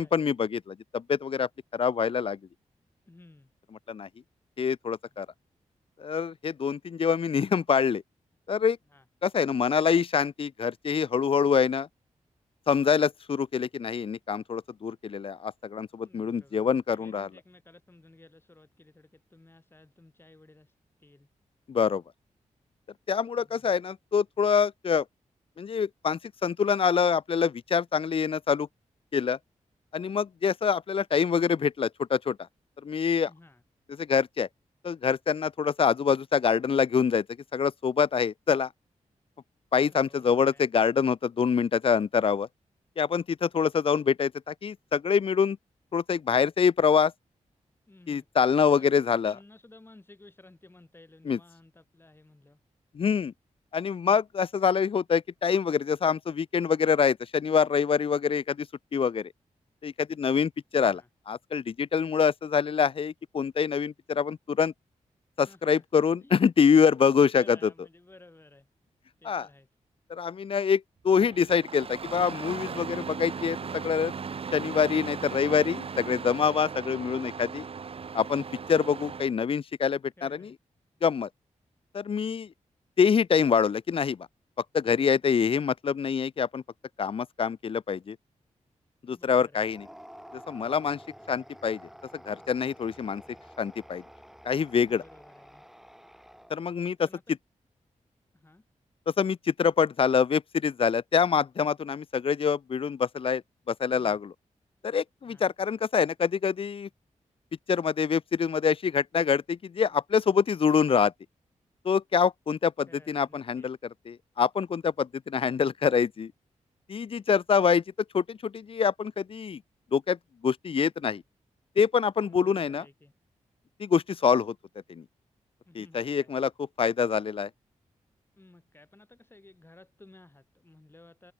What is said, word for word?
पण मी बघितलं, जी तब्येत वगैरे आपली खराब व्हायला लागली, हं. तर म्हटलं नाही, हे थोडंसं करा. तर हे दोन तीन जेव्हा मी नियम पाळले, तर एक हां. कसं आहे ना, मनालाही शांती, घरचेही हळू आहे ना समजायला सुरू केले, की नाही यांनी काम थोडंसं दूर केलेलं आहे. आज सगळ्यांसोबत मिळून बरोबर. जेवण करून सगळ्यांनीच राहिला. एकमेकाला समजून घ्यायला सुरुवात केली थोडक्यात. तुम्ही असाल, तुमचे आई-वडील असतील. बरोबर. तर त्यामुळं कसं आहे ना, तो थोडा क म्हणजे मानसिक संतुलन आलं, आपल्याला विचार चांगले येणं चालू केलं आणि मग जसं आपल्याला टाईम वगैरे भेटला छोटा-छोटा, तर मी हां. जसे घरचे आहे, तर घरच्यांना थोडंसं आजूबाजूच्या गार्डनला घेऊन जायचं, की सगळं सोबत आहे. चला, प- पायीच आमच्या बरोबर. जवळच एक गार्डन होतं दोन मिनिटाच्या अंतरावर, की आपण तिथं थोडंसं जाऊन भेटायचं, ताकी सगळे मिळून थोडंसं एक बाहेरचाही प्रवास, की हं. चालणं वगैरे झालं. त्यांना सुद्धा मानसिक विश्रांती म्हणता येईल. मीच निवांत आपलं आहे म्हणल्यावर. हं. आणि मग असं झालं होतं, की टाईम वगैरे जसं आमचं वीकेंड वगैरे राहायचं. शनिवार, रविवारी वगैरे एखादी सुट्टी वगैरे. तर एखादी नवीन पिक्चर आला. हां. आजकाल डिजिटलमुळं असं झालेलं आहे, की कोणताही नवीन पिक्चर आपण तुरंत सबस्क्राईब करून टीव्हीवर बघू शकत हां, होतो. म्हणजे बरोबर आहे. ते हां. तर आहेच. तर आम्ही ना एक तोही डिसाईड केलता, की बा मूव्हीज वगैरे बघायची आहे सगळं शनिवारी नाहीतर रविवारी सगळे जमा व्हा, सगळे मिळून एखादी आपण पिक्चर बघू, काही नवीन शिकायला भेटणार खरं आहे. आणि गंमत. तर मी तेही टाईम वाढवलं, की नाही बा फक्त घरी आहे तर हेही मतलब नाही आहे, की आपण फक्त कामच काम केलं पाहिजे. दुसऱ्यावर बरोबर आहे. काही नाही. जसं मला मानसिक शांती पाहिजे, तसं घरच्यांनाही थोडीशी मानसिक शांती पाहिजे. काही वेगळं. बरोबर आहे. तर मग मी पण आता तसं हां. तसं मी चित्रपट झालं, वेब सीरीज झालं, त्या माध्यमातून आम्ही सगळे जेव्हा मिळून बसलाय बसायला लागलो, तर एक हां. विचार कारण कसं आहे ना, कधी-कधी पिक्चरमध्ये, वेब सीरीजमध्ये अशी घटना घडते, की जे आपल्यासोबतही जुळून राहते. तो क्या कोणत्या खरं पद्धतीने आहे. आपण नक्कीच. हँडल करते, आपण कोणत्या पद्धतीने हँडल करायची. ती जी चर्चा व्हायची, तर छोटी-छोटी जी आपण कधी डोक्यात गोष्टी येत नाही, ते पण आपण बोलून आहे बरोबर ना, आहे की. ती गोष्टी सॉल्व्ह होत होत्या त्यांनी. मग त्याचाही एक काय. मला खूप फायदा झालेला आहे. मग काय. पण आता कसं आहे, की घरात तुम्ही आहात म्हणल्यावर आता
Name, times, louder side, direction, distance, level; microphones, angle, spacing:
voice 1, 0.0-2.4 3.9-4.1 4.6-5.3 6.0-8.0 8.5-8.8 9.2-11.9 12.7-17.3 21.7-22.0 23.1-25.0 25.6-28.7 29.1-29.4 29.9-32.4 32.8-33.3 34.0-34.5 34.8-37.3 37.5-38.7 39.7-42.5 43.0-45.6 45.9-47.1 48.1-49.3 51.3-51.4 52.9-53.3 53.7-58.7 58.9-59.3 59.8-61.0 61.3-64.7 65.4-67.4 69.3-69.5 70.1-74.1 74.5-77.6 78.1-80.5 81.0-81.3 81.9-82.5 83.0-84.3 84.7-86.6 87.0-88.2 89.0-89.9 90.5-91.0 91.3-91.8 92.2-93.2 93.6-94.0 94.4-95.0 96.5-97.1 99.2-103.4 103.7-104.3 104.8-106.9 107.7-111.1 111.8-113.8 114.1-116.3 116.9-117.8 118.1-119.6 119.9-120.2 120.4-121.2 121.8-122.8 123.8-124.5 124.9-125.0 125.7-126.5 126.8-127.5, left 6 dB, 45° left, 0.5 m, -25 dB
voice 2, 3.1-3.5 8.9-9.0 16.0-20.7 21.0-21.3 23.3-23.8 33.2-33.6 39.9-40.6 47.9-48.9 49.2-52.6 60.7-61.1 65.4-65.8 66.2-66.4 67.3-68.7 69.2-69.7 80.2-80.6 89.0-89.8 94.8-95.6 97.0-97.2 98.3-98.7 105.2-105.5 112.9-113.7 122.2-123.1 125.7-126.3 128.4-131.3, left 2 dB, 20° left, 3.2 m, -55 dB
Engine starting, 71.2-79.3, right 6 dB, 50° right, 1.0 m, -37 dB
sound 1, 89.6-96.8, equal, ahead, 4.1 m, -50 dB
wide cardioid pair, 110°, 13 cm